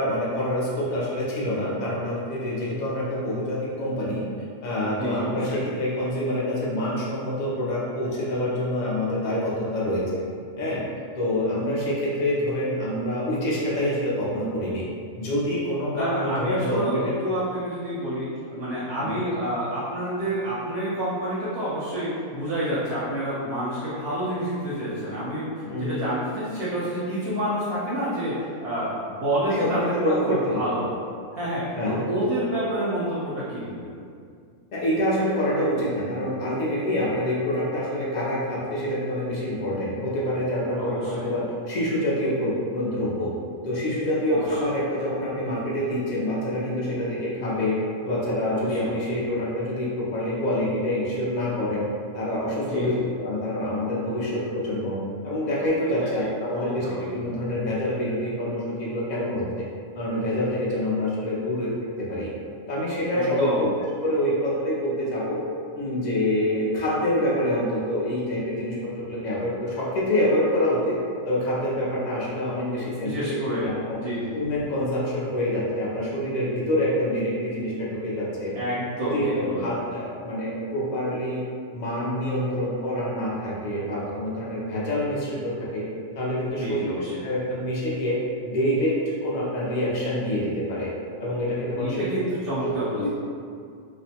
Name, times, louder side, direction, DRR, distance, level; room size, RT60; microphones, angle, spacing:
voice 1, 0.0-4.2 4.6-10.2 10.6-10.8 11.2-14.8 15.2-17.1 19.0-19.2 25.6-25.9 29.5-30.6 31.8-32.1 34.7-43.3 43.6-47.8 48.0-51.9 52.1-55.0 55.2-59.6 60.0-61.7 62.0-62.3 62.7-63.7 64.0-65.4 65.7-71.0 71.2-74.0 74.3-78.5 79.0-81.4 81.7-85.8 86.1-88.2 88.4-90.9 91.2-92.2 92.5-92.7 93.0-93.1, left 1 dB, 65° left, -6 dB, 0.4 m, -26 dB
voice 2, 5.0-5.6 16.0-30.9 31.3-34.0 40.8-41.3 44.3-44.5 48.5-49.0 52.7-53.0 55.9-56.0 56.6-57.1 63.1-63.7 73.0-74.4 78.6-79.6 86.6-87.2 91.8-93.1, right 1 dB, 60° right, -9 dB, 0.7 m, -29 dB
2.4 x 2.1 x 2.7 m, 2.2 s
omnidirectional pair, 1.3 m